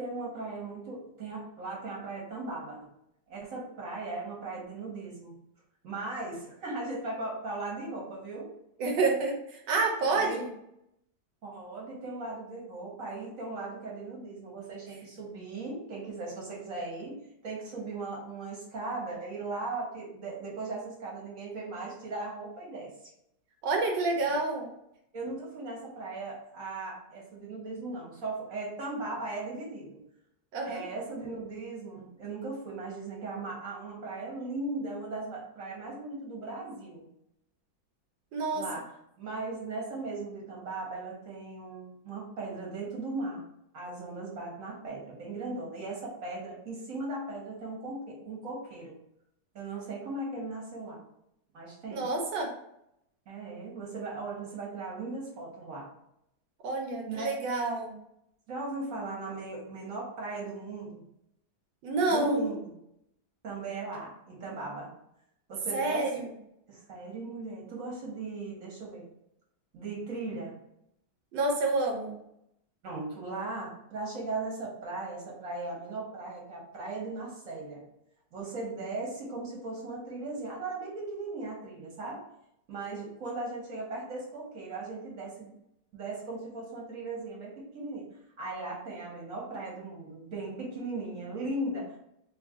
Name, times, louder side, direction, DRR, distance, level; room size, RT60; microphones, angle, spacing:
voice 1, 0.0-2.9 3.3-5.3 5.8-8.5 10.1-10.4 11.4-22.9 25.1-30.0 30.7-37.1 38.5-38.9 39.2-43.4 43.7-49.0 49.5-51.0 51.5-52.0 53.3-55.9 57.0-57.3 58.5-61.0 62.1-62.7 63.4-64.9 65.5-66.2 66.7-69.0 69.7-70.5 72.8-77.8 78.3-82.2 82.7-85.5 85.9-88.0 88.4-92.0, right 3 dB, 50° right, -3 dB, 1.4 m, -38 dB
voice 2, 8.8-10.5 23.6-24.7 30.5-30.8 38.3-38.6 51.9-52.5 56.6-58.0 61.8-62.5 65.7-66.1 71.3-72.2, right 3 dB, 85° right, 1 dB, 1.3 m, -28 dB
3.3 x 2.4 x 3.5 m, 0.79 s
omnidirectional pair, 1.9 m